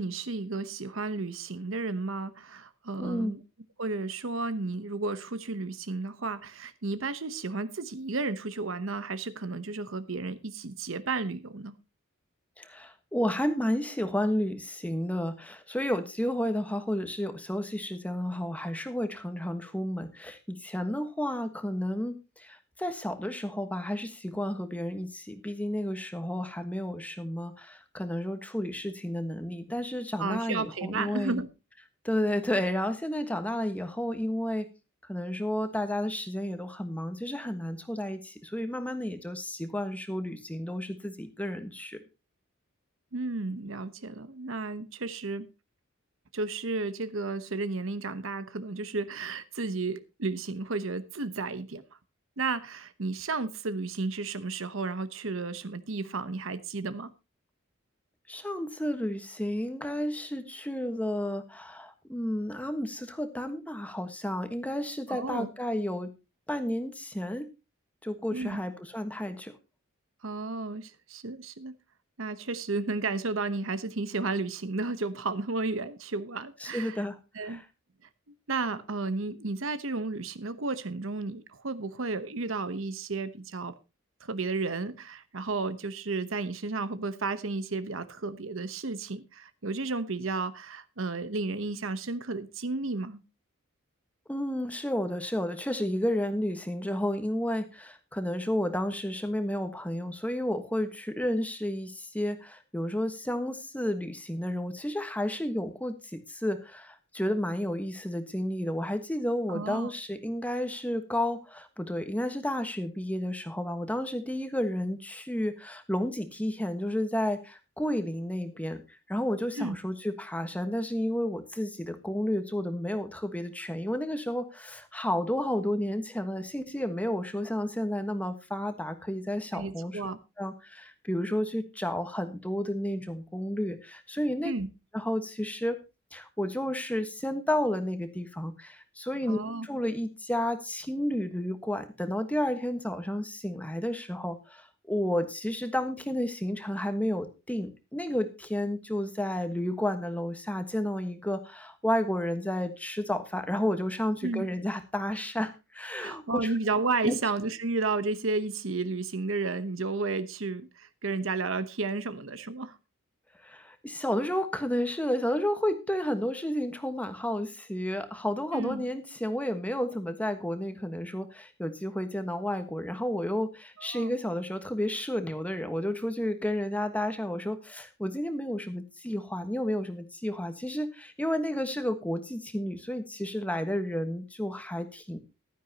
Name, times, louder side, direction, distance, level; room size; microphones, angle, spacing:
voice 1, 0.0-3.4 3.8-11.7 30.2-31.5 43.1-45.4 46.3-51.8 52.4-57.1 65.1-65.5 68.3-68.6 70.2-71.7 72.2-77.0 77.3-77.6 78.5-83.7 84.2-93.2 109.5-109.9 119.6-119.8 129.5-130.2 134.4-134.7 139.3-139.7 154.2-154.5 156.0-162.8 168.5-168.9 173.8-174.2, right 3 dB, 65° right, 1.0 m, -32 dB
voice 2, 3.0-3.4 12.6-31.4 32.0-34.7 35.1-42.0 58.3-66.1 66.5-67.5 68.0-69.6 76.6-77.6 94.3-118.8 119.1-130.0 130.4-134.5 134.9-135.8 136.1-156.5 157.0-157.2 163.4-185.2, left 1 dB, 5° left, 1.3 m, -31 dB
15.0 x 12.0 x 2.9 m
head